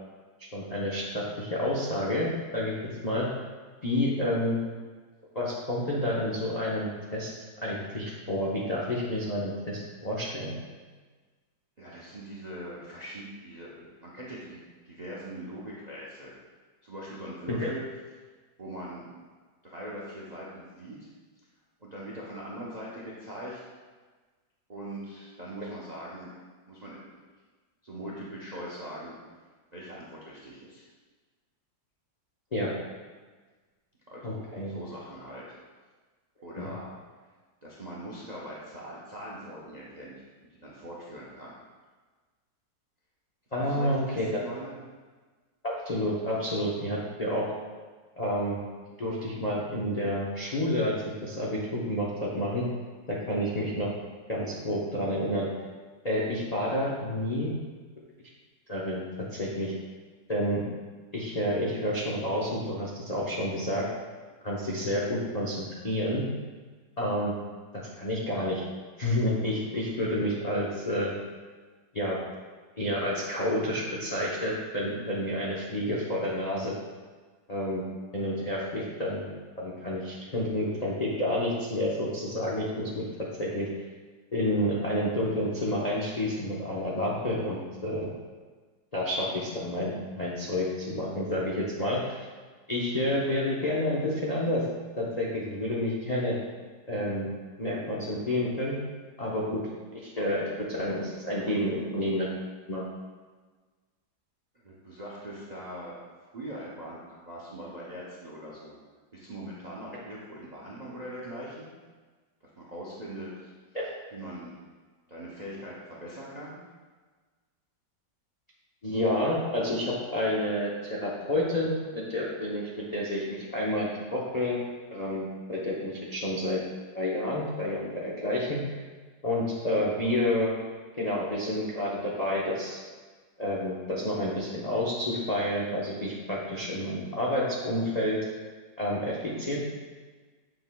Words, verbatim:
schon eine stattliche Aussage, sage ich jetzt mal. Wie, ähm was kommt denn da in so einem Test eigentlich vor? Wie darf ich mir so einen Test vorstellen? Ja, das sind diese verschiedenen, diese, man kennt ja die diversen Logikrätsel. Zum Beispiel so ein Mhm, Würfel, wo man drei oder vier Seiten sieht und dann wird er von der anderen Seite gezeigt und dann muss man sagen, muss man so Multiple Choice sagen, welche Antwort richtig ist. ja, Also okay. so Sachen halt. Mhm. Oder dass man Muster bei Zahl Zahlenfolgen erkennt und die dann fortführen kann. Weißt du Ah, welche okay, Tests da ich meine? absolut, absolut. Die hatten wir auch, ähm, die durfte ich mal in der Schule, als ich das Abitur gemacht habe, machen. Da kann ich mich noch ganz grob dran erinnern. Äh, ich war da nie wirklich gut darin, tatsächlich. Denn ich, äh, ich höre schon raus und du hast es auch schon gesagt, du kannst dich sehr gut konzentrieren. Ähm, das kann ich gar nicht. Ich, ich würde mich als, äh, ja, eher als chaotisch bezeichnen. Wenn, wenn mir eine Fliege vor der Nase, ähm, hin und her fliegt, dann, dann kann ich, dann, dann geht gar nichts mehr sozusagen. Ich muss mich tatsächlich in einem dunklen Zimmer einschließen mit einer Lampe und, äh, da schaffe ich es dann, mein, mein Zeug zu machen, sage ich jetzt mal. Ich äh, wäre gerne ein bisschen anders tatsächlich. Ich würde mich gerne ähm, mehr konzentrieren können. Aber gut, ich, äh, ich würde sagen, das ist ein Geben und Nehmen immer. Du sagtest da, früher war, warst du mal bei Ärzten oder so. Bist du momentan noch irgendwo in Behandlung oder dergleichen, dass man rausfindet, wie man deine Fähigkeiten verbessern kann? Ja, also ich habe eine Therapeutin, mit der bin ich, mit der sehe ich mich einmal die Woche. Ähm, bei der bin ich jetzt schon seit drei Jahren, drei Jahren bei der gleichen. Und äh, wir, genau, wir sind gerade dabei, das, ähm, das noch ein bisschen auszufeilen, also wie ich praktisch in meinem Arbeitsumfeld ähm, effizient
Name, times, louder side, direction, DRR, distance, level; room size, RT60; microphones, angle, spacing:
voice 1, 0.5-2.7 3.0-3.3 3.8-4.6 5.3-7.3 7.6-10.5 17.5-17.7 32.5-32.7 34.2-34.7 36.6-36.7 43.5-44.3 45.6-47.5 48.2-48.6 49.0-52.6 53.1-53.9 54.3-55.5 56.0-57.5 58.7-59.0 59.3-59.7 60.3-60.6 61.1-63.8 64.4-66.2 67.0-67.4 67.7-68.7 69.0-71.1 71.9-72.2 72.8-76.8 77.5-77.8 78.1-79.3 79.6-83.0 83.4-83.7 84.3-88.1 88.9-92.3 92.7-94.6 95.0-96.4 96.9-97.3 97.6-98.8 99.2-99.6 100.0-102.3 102.7-102.8 113.7-113.9 118.8-124.6 124.9-126.6 126.9-128.8 129.2-130.5 131.0-132.8 133.4-138.2 138.8-139.6, left 1 dB, 55° left, -5 dB, 0.4 m, -29 dB
voice 2, 11.8-16.3 16.8-17.8 18.6-19.1 19.6-21.1 21.8-23.6 24.7-26.3 26.7-27.1 27.8-29.2 29.7-30.8 34.1-35.6 36.4-36.9 37.6-40.1 40.6-41.5 43.5-44.8 104.5-106.0 106.3-108.8 109.1-111.7 112.6-113.5 114.1-114.6 115.1-116.5, right 1 dB, 45° right, -5 dB, 0.5 m, -41 dB
7.8 x 5.5 x 2.2 m, 1.4 s
omnidirectional pair, 2.0 m